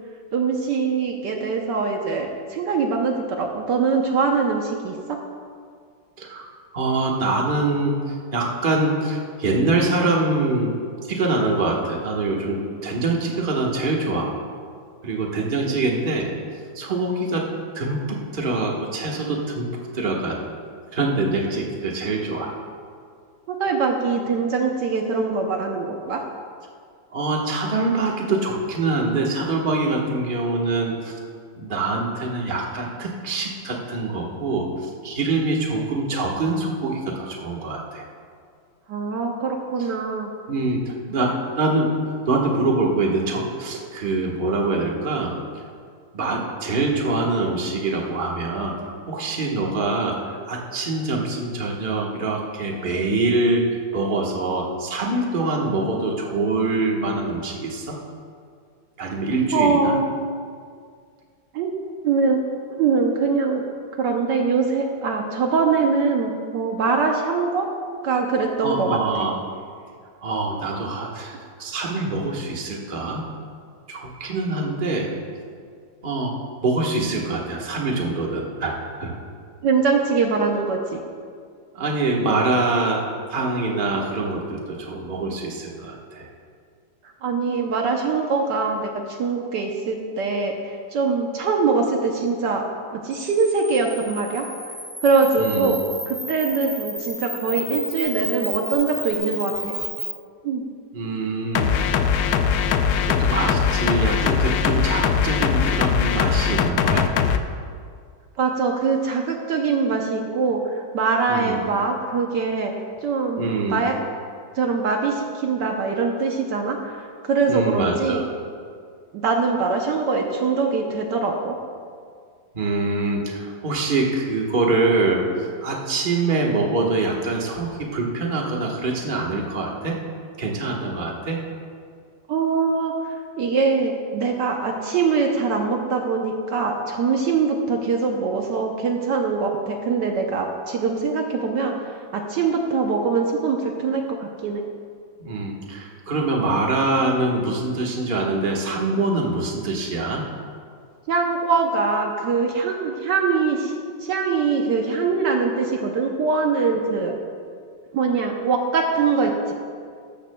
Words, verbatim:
음식에 대해서 이제 생각이 많아지더라고. 너는 좋아하는 음식이 있어? 어, 나는 약간 옛날 사람 티가 나는 것 같아. 나는 요즘 된장찌개가 난 제일 좋아. 그리고 된장찌개인데 소고기가 듬뿍 들어가고 채소도 듬뿍 들어간 그런 된장찌개가 제일 좋아. 호들박이 된장찌개 그런 거 말하는 건가? 어, 차돌박이도 좋기는 한데 차돌박이 같은 경우는 나한테는 약간 특식 같은 거고 기름이 조금 적은 소고기가 더 좋은 것 같아. 아, 그렇구나. 음, 나, 나는 너한테 물어볼 거 있는데, 저, 그, 뭐라고 해야 될까? 맛, 제일 좋아하는 음식이라고 하면, 혹시 너가 아침, 점심, 저녁 이렇게 매일 먹어서 삼 일 동안 먹어도 좋을 만한 음식 있어? 아니면 일주일이나? 어, 는 그냥 그런데 요새, 아, 저번에는 뭐 마라샹궈가 어, 그랬던 것 같아. 어, 어, 나도 한 삼 일 먹을 수 있을까? 좋기는 한데, 어, 먹을 수 있을 것 같아. 삼 일 정도는. 된장찌개 말하는 거지. 아니, 마라탕이나 그런 것들도 좀 먹을 수 있을 것 같아. 아니, 마라샹궈가 내가 중국에 있을 때 좀 처음 먹었을 때 진짜 뭐지 신세계였단 말이야. 그래가지고 음, 그때는 진짜 거의 일주일 내내 먹었던 적도 있는 것 같아. 음. 음, 그것도 맛있지. 약간 그좀 자극적인 그런 맛이 있는 거야. 맞아. 그 자극적인 맛이 있고 마라의 음, 막 그게 좀 음, 마약처럼 마비시킨다 막 이런 뜻이잖아. 그래서 음, 그런지 맞아. 나는 마라샹궈에 중독이 되더라고. 음, 혹시 그거를 아침에 먹어도 약간 속이 불편하거나 그러지는 않을 것 같아? 괜찮았던 것 같아? 어, 이게 내가 아침을 잘 안 먹다 보니까 점심부터 계속 먹어서 괜찮은 것 같아. 근데 내가 지금 생각해보면 아침부터 먹으면 속은 불편할 것 같긴 해. 음, 그러면 마라는 무슨 뜻인지 아는데 상고는 무슨 뜻이야? 향궈가 그 향, 향이, 시- 향이 그 향이라는 뜻이거든. 꼬어는 그 뭐냐, 웍 같은 거 있지.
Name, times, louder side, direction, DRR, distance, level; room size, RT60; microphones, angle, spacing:
voice 1, 0.3-5.2 15.7-15.8 23.5-26.2 38.9-40.3 59.5-60.4 61.5-61.7 62.0-62.4 62.8-63.6 63.9-67.7 68.0-69.3 79.6-81.0 87.2-92.6 92.9-94.5 95.0-95.8 96.1-99.8 100.4-100.6 108.4-112.7 113.0-113.9 114.5-118.3 119.2-121.6 132.3-141.7 142.1-144.6 151.1-153.7 154.0-157.1 157.9-159.5, right 4 dB, 70° right, 2 dB, 1.4 m, -23 dB
voice 2, 6.7-10.8 11.1-14.3 15.0-16.3 16.7-17.5 17.7-20.4 20.9-22.5 27.1-31.1 31.6-34.7 35.0-38.0 40.5-41.9 42.3-45.3 46.1-53.7 53.9-58.0 59.0-59.9 68.6-69.3 70.2-73.2 73.9-75.1 76.0-76.3 76.6-79.1 81.7-86.3 95.4-95.7 100.9-101.8 103.0-107.1 111.3-111.6 113.4-113.8 117.5-118.2 122.5-130.0 130.4-131.4 145.2-150.3, right 2 dB, 30° right, -1 dB, 1.2 m, -24 dB
Camera, 93.1-100.1, equal, ahead, 2.3 m, -33 dB
sound 1, 101.5-107.4, left 7 dB, 70° left, 1.0 m, -20 dB
13.5 x 13.0 x 2.2 m, 2.1 s
omnidirectional pair, 2.1 m